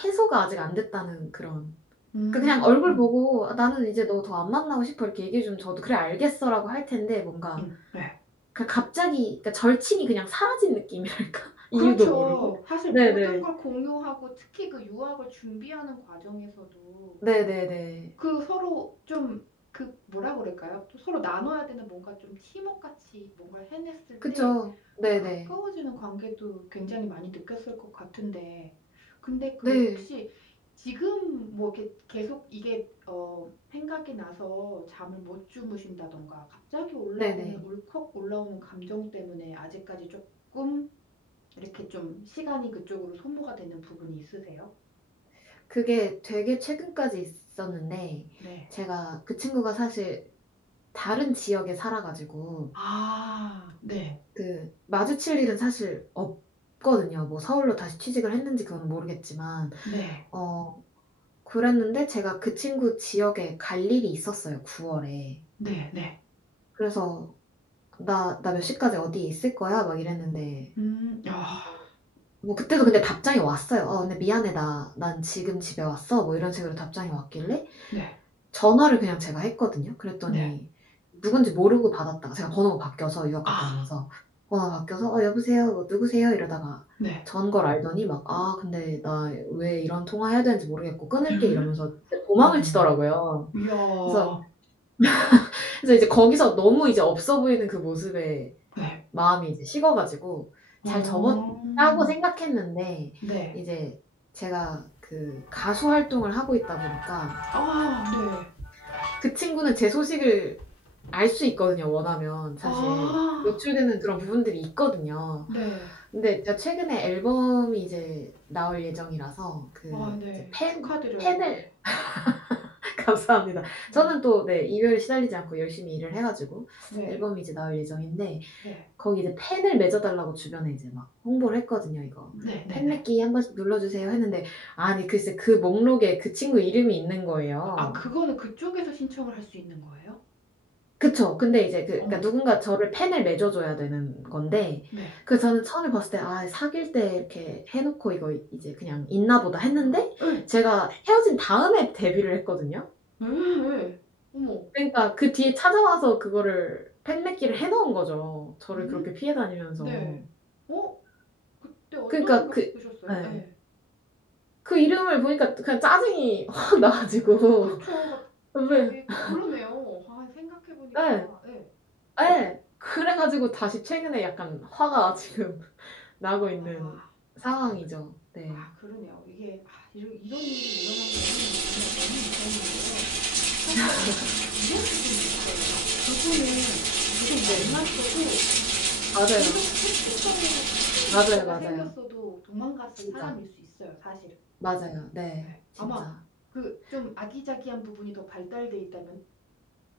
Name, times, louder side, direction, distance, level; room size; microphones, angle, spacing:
voice 1, 0.0-1.7 2.3-7.6 8.6-12.3 12.9-13.4 17.2-18.1 24.2-24.7 25.0-25.5 29.6-30.0 37.2-37.6 45.7-47.3 47.6-48.2 48.7-50.2 50.9-52.7 54.4-56.3 56.8-59.9 60.3-60.7 61.5-65.4 66.8-67.3 68.0-70.7 72.4-77.9 78.5-80.6 81.2-84.0 84.5-86.8 87.3-93.5 94.1-94.3 95.0-98.5 99.1-100.4 100.9-101.3 101.8-103.1 103.5-103.9 104.4-107.4 109.2-110.5 111.1-113.1 113.4-115.5 116.1-120.1 120.5-120.9 121.2-128.7 129.0-132.3 132.8-138.0 141.0-144.8 145.3-150.1 150.5-152.8 154.7-160.2 162.1-162.7 163.1-163.4 164.7-168.1 168.5-169.4 170.9-171.3 172.2-176.9 177.4-178.7 183.7-184.4 184.8-184.9 187.5-187.8 189.1-189.6 191.1-191.9 193.2-193.3 194.6-195.5 195.8-196.1, equal, 5° left, 0.3 m, -25 dB
voice 2, 2.1-3.0 7.6-8.1 11.7-17.2 18.2-19.4 19.7-24.5 25.2-27.6 27.9-28.7 29.2-29.8 30.1-30.2 30.8-32.8 33.1-36.4 36.7-40.1 40.5-40.8 41.6-44.7 48.4-48.7 52.7-54.2 59.8-60.2 65.6-66.1 70.8-71.9 77.9-78.1 80.3-80.5 83.5-83.9 87.0-87.2 91.3-91.7 92.4-92.9 93.5-94.4 98.7-99.0 100.8-102.1 103.2-103.5 107.5-108.5 112.6-113.6 115.5-115.9 119.9-120.5 120.8-121.6 123.9-124.1 126.9-127.2 128.6-128.8 132.3-133.0 137.8-140.2 142.0-142.2 144.9-145.1 149.3-150.4 153.2-153.9 154.3-154.6 158.7-159.0 159.8-160.2 160.7-160.9 161.9-162.5 163.0-163.5 167.9-168.2 168.7-169.0 169.3-171.7 176.3-176.5 176.7-177.1 178.5-183.1 183.6-184.2 184.6-186.8 187.1-188.4 189.4-189.5 190.0-194.2 195.5-196.0 196.5-199.2, left 1 dB, 65° left, 1.1 m, -32 dB
sound 1, 104.6-109.3 109.7-109.8 110.3-111.7 112.1-112.2 112.6-112.7 113.0-114.5 115.0-115.1 115.3-115.8 116.4-116.6 117.2-117.3 117.7-118.8 119.1-119.4 119.7-120.2, left 2 dB, 90° left, 1.1 m, -37 dB
sound 2, 180.3-182.8, right 7 dB, 85° right, 0.6 m, -34 dB
sound 3, 181.1-191.4, right 4 dB, 40° right, 0.7 m, -27 dB
2.5 x 2.5 x 2.5 m
head